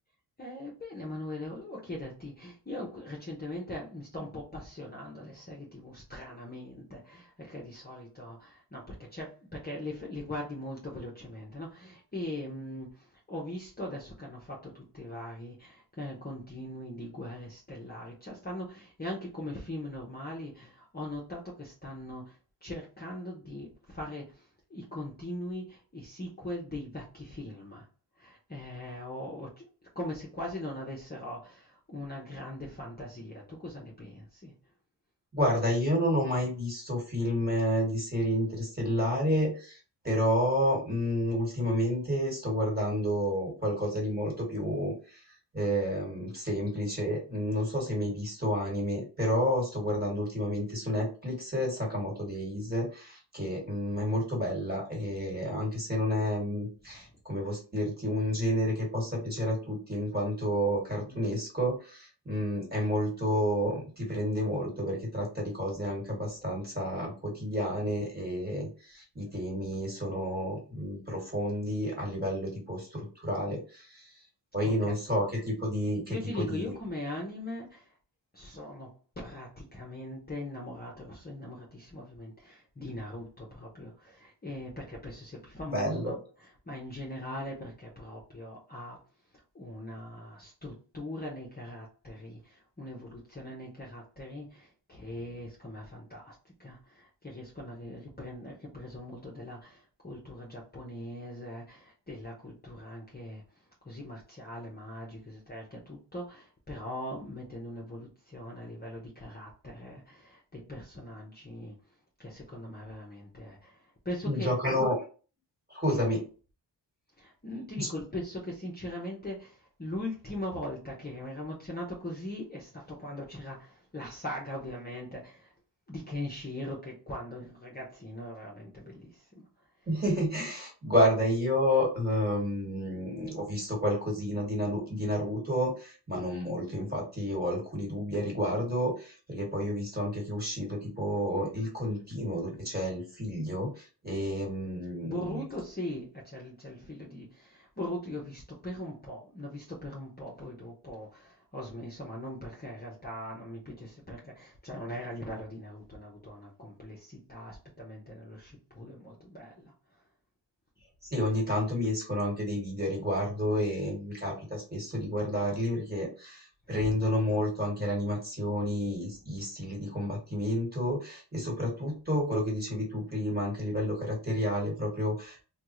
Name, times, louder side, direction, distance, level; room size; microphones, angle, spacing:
voice 1, 0.4-27.9 28.2-29.7 29.9-34.5 61.0-61.4 74.6-74.9 76.1-78.0 78.3-89.0 89.3-114.5 115.9-116.1 117.2-125.5 125.9-129.5 145.0-160.0 166.7-167.0, left 1 dB, 20° left, 0.8 m, -41 dB
voice 2, 35.3-39.8 40.0-45.2 45.5-74.1 74.5-76.6 85.7-86.1 114.3-115.0 115.7-116.2 117.8-117.9 129.9-145.4 161.0-175.4, equal, 20° right, 1.7 m, -30 dB
3.5 x 2.4 x 3.0 m
wide cardioid pair, 115°, 43 cm